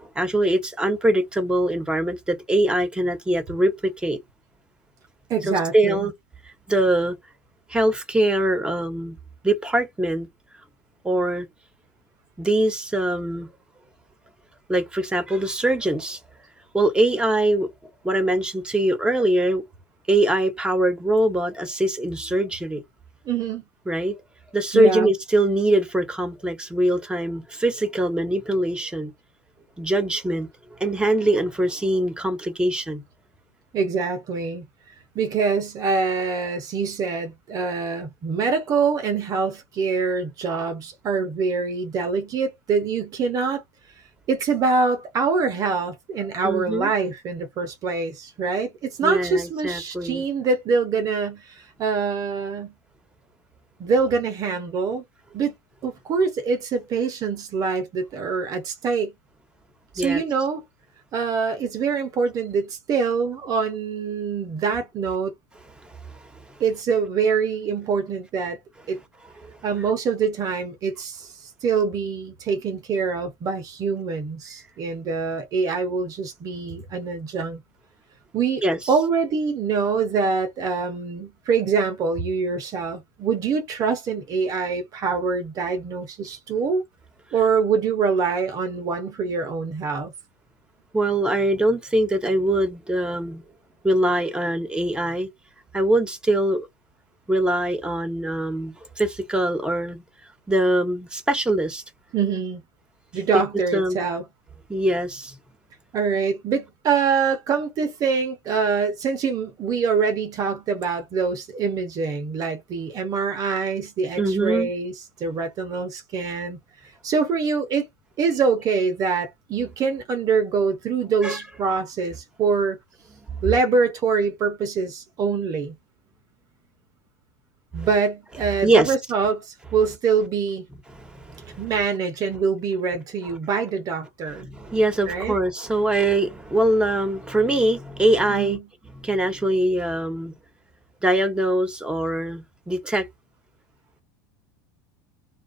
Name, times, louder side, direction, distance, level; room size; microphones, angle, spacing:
voice 1, 0.1-4.2 5.4-6.1 6.7-7.1 7.7-9.2 9.4-10.3 11.0-11.5 12.4-13.5 14.7-16.2 16.7-17.7 18.0-19.6 20.1-22.8 23.9-24.2 24.5-29.1 29.8-30.5 30.8-33.0 46.4-46.9 49.0-50.2 60.0-60.2 78.6-78.8 90.9-93.4 93.8-95.3 95.7-96.7 97.3-100.0 100.5-101.8 103.7-104.0 104.7-105.3 114.2-114.7 121.2-121.4 127.8-127.9 128.6-128.9 131.0-131.7 134.4-138.6 138.9-140.3 141.0-143.1, right 1 dB, 10° right, 1.0 m, -22 dB
voice 2, 5.3-6.1 23.2-23.6 24.7-25.1 33.7-34.6 35.1-43.6 44.3-52.7 53.8-55.0 55.3-55.5 55.8-59.1 59.9-60.6 61.1-65.3 66.6-68.6 68.9-69.0 69.6-77.6 78.3-86.8 87.3-90.1 102.1-102.6 103.1-104.2 105.9-114.9 115.2-116.6 117.0-117.9 118.2-122.8 123.4-125.7 127.7-130.7 131.6-134.5 135.1-135.3 138.3-138.7, right 5 dB, 40° right, 0.8 m, -24 dB
2.4 x 2.4 x 2.4 m
hypercardioid pair, 80°, 9 cm